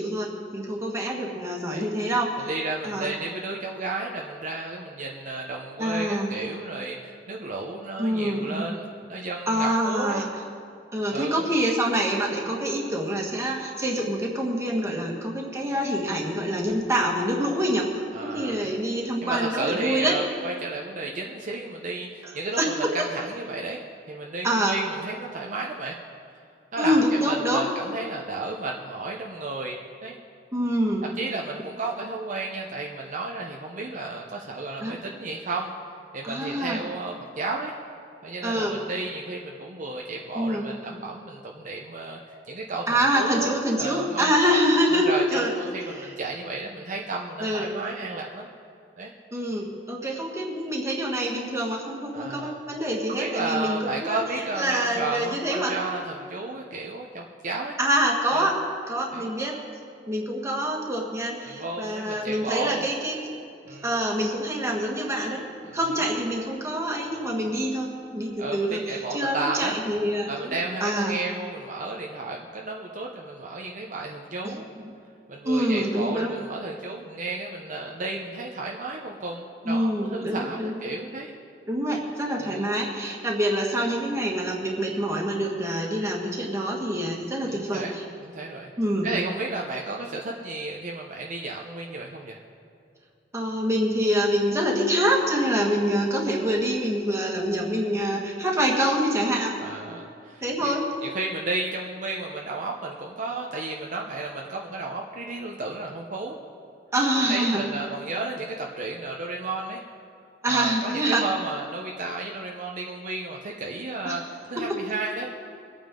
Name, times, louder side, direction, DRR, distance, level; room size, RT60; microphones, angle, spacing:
voice 1, 0.0-2.5 2.8-3.1 5.8-6.4 8.0-8.7 9.5-10.3 10.9-18.0 18.3-20.2 22.6-23.1 24.4-24.8 26.8-27.7 30.5-31.0 34.8-35.0 36.2-36.8 38.4-38.8 40.3-40.7 42.9-45.5 46.0-46.1 47.4-47.8 49.3-54.2 54.5-55.8 57.8-58.6 58.9-59.6 60.1-63.2 63.8-65.5 65.7-70.5 70.8-71.2 74.4-74.6 75.5-76.3 79.7-80.8 81.7-88.0 88.8-89.1 93.3-99.6 100.4-100.9 106.9-107.7 110.4-111.3 114.0-114.2 114.6-114.8, equal, 15° right, -1 dB, 1.8 m, -26 dB
voice 2, 2.4-10.2 11.1-11.5 18.1-18.7 19.2-25.9 26.7-30.2 31.0-35.7 36.1-37.8 38.2-42.2 42.5-43.5 43.8-44.6 44.9-48.5 49.0-49.1 52.1-52.6 53.1-57.8 58.3-58.5 59.1-59.3 61.4-62.9 63.7-64.0 65.7-65.8 68.4-69.8 70.3-74.7 75.3-81.3 82.4-82.7 87.5-87.9 88.2-88.7 89.0-92.4 99.6-100.7 101.0-106.4 107.3-109.8 110.5-115.3, right 3 dB, 45° right, -1 dB, 0.8 m, -33 dB
23.5 x 8.9 x 3.8 m, 2.4 s
head